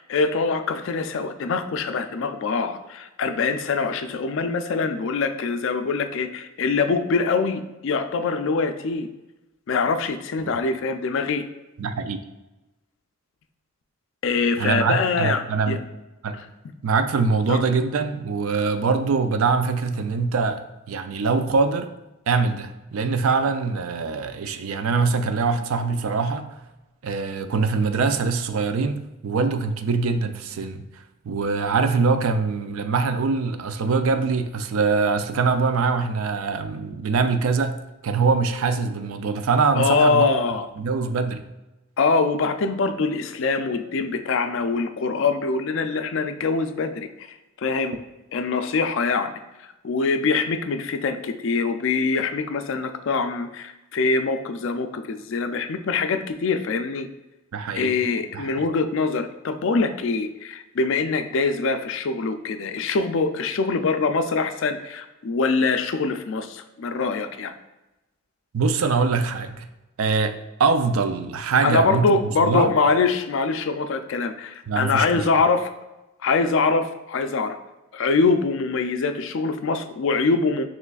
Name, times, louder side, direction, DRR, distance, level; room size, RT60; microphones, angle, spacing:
voice 1, 0.0-9.1 9.7-11.5 14.2-15.8 16.4-16.5 17.5-17.6 39.8-40.7 42.0-47.9 48.3-49.3 49.6-57.1 57.7-67.5 71.6-75.7 76.2-77.6 77.9-80.6, left 4 dB, 60° left, 8 dB, 0.4 m, -24 dB
voice 2, 11.8-12.2 14.6-15.8 16.2-16.4 16.8-20.6 20.9-21.9 22.3-26.5 27.0-30.8 31.2-37.8 38.0-40.3 40.8-41.4 57.5-57.9 58.3-58.6 68.5-69.7 70.0-70.3 70.6-72.1 72.4-72.7 74.7-75.2, right 4 dB, 75° right, 9 dB, 0.4 m, -23 dB
6.4 x 3.1 x 2.3 m, 1.0 s
head